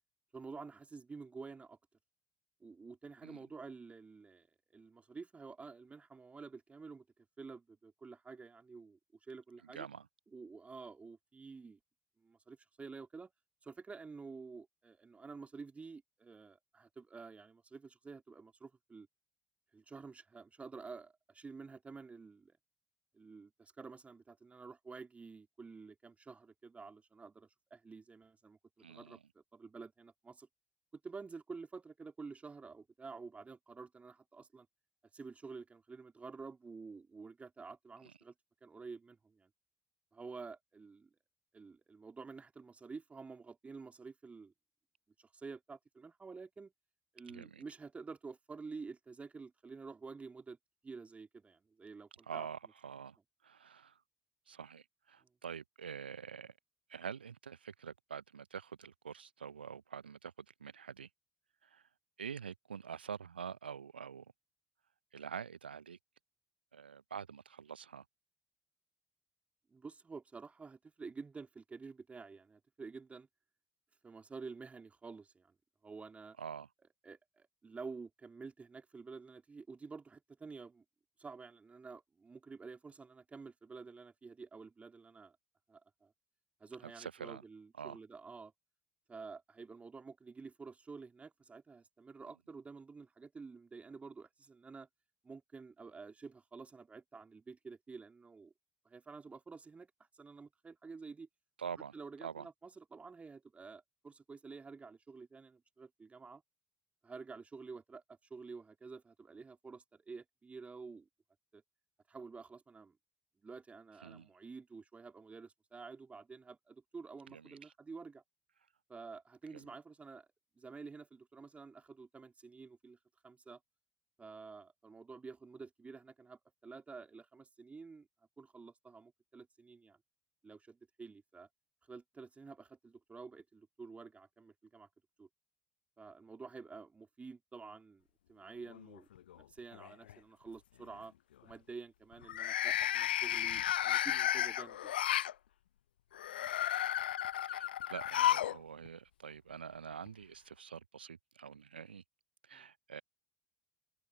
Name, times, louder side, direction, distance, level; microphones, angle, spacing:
voice 1, 0.3-1.8 2.6-4.5 4.7-7.0 7.4-9.9 10.3-11.8 12.2-13.3 13.6-19.1 19.7-22.6 23.1-30.5 30.9-34.7 35.1-38.3 38.6-39.5 40.1-41.1 41.5-44.5 45.2-46.7 47.1-50.6 50.8-52.5 69.7-73.3 74.0-75.6 75.8-76.4 77.0-80.8 81.2-85.4 85.7-86.1 86.6-88.5 89.1-94.9 95.2-98.5 98.9-101.3 101.9-106.4 107.0-111.1 111.5-111.6 112.1-113.0 113.4-118.2 118.9-120.3 120.6-123.0 123.2-123.6 124.2-128.1 128.4-130.0 130.4-131.5 131.9-134.9 135.2-135.3 136.0-138.0 138.3-139.1 139.3-141.1 141.4-144.9 152.5-152.6, right 4 dB, 25° right, 3.5 m, -50 dB
voice 2, 9.7-10.0 28.8-29.2 38.0-38.1 47.3-47.6 52.3-53.2 53.4-54.0 54.5-56.5 56.9-61.1 61.6-61.9 62.2-64.2 65.1-66.0 66.7-68.0 76.4-76.7 86.9-87.4 87.8-88.0 101.6-101.9 102.2-102.5 114.0-114.3 117.3-117.7 119.5-119.6 146.4-146.5 147.4-152.0 152.4-153.0, right 7 dB, 80° right, 0.7 m, -46 dB
sound 1, 138.7-139.3 139.7-140.1 142.2-145.3 146.1-148.6 148.9-149.0 150.1-150.2, left 11 dB, 75° left, 0.5 m, -33 dB
figure-of-eight pair, 55°, 5 cm